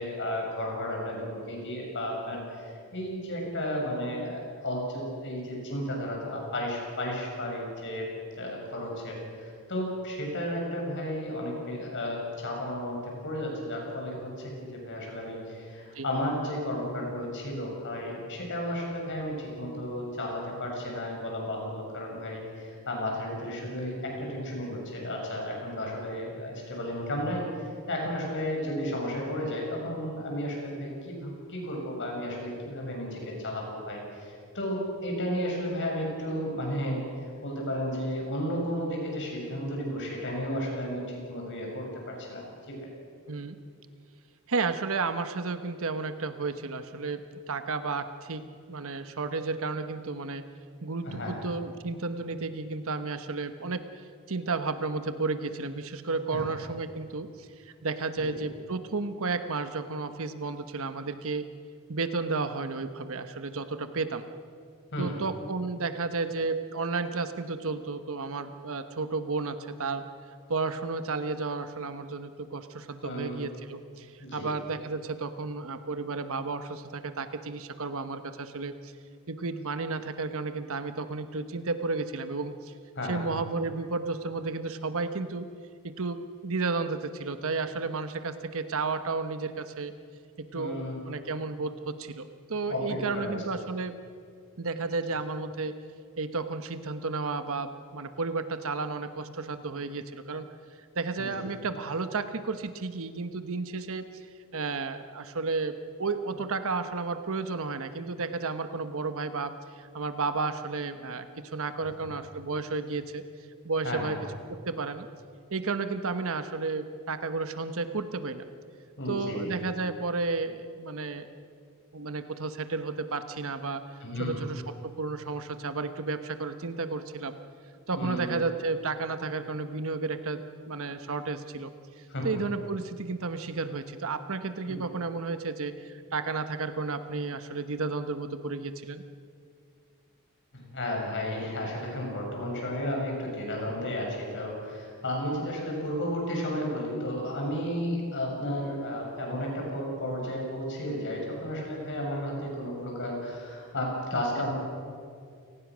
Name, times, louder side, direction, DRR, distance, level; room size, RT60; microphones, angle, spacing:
voice 1, 0.0-8.1 8.4-27.4 27.9-37.0 37.4-42.8 51.0-51.3 56.3-56.4 58.3-58.5 64.9-65.2 73.0-73.4 74.2-74.5 83.0-83.2 90.5-91.0 92.7-93.3 101.2-101.5 113.8-114.1 119.0-119.5 124.0-124.4 127.9-128.3 132.1-132.3 134.7-134.8 140.5-154.5, equal, 55° left, 0 dB, 6.9 m, -33 dB
voice 2, 44.5-50.4 50.8-61.5 61.9-64.2 65.0-70.1 70.5-78.9 79.3-82.7 83.1-85.5 85.8-89.9 90.5-94.0 94.6-95.8 96.2-100.5 100.9-104.3 104.5-113.2 113.6-114.2 114.5-115.1 115.5-118.4 119.1-121.3 121.9-123.8 124.2-127.4 127.9-131.7 132.0-139.0 154.1-154.2, right 3 dB, 65° right, 9 dB, 1.1 m, -32 dB
29.0 x 19.0 x 6.3 m, 2.2 s
head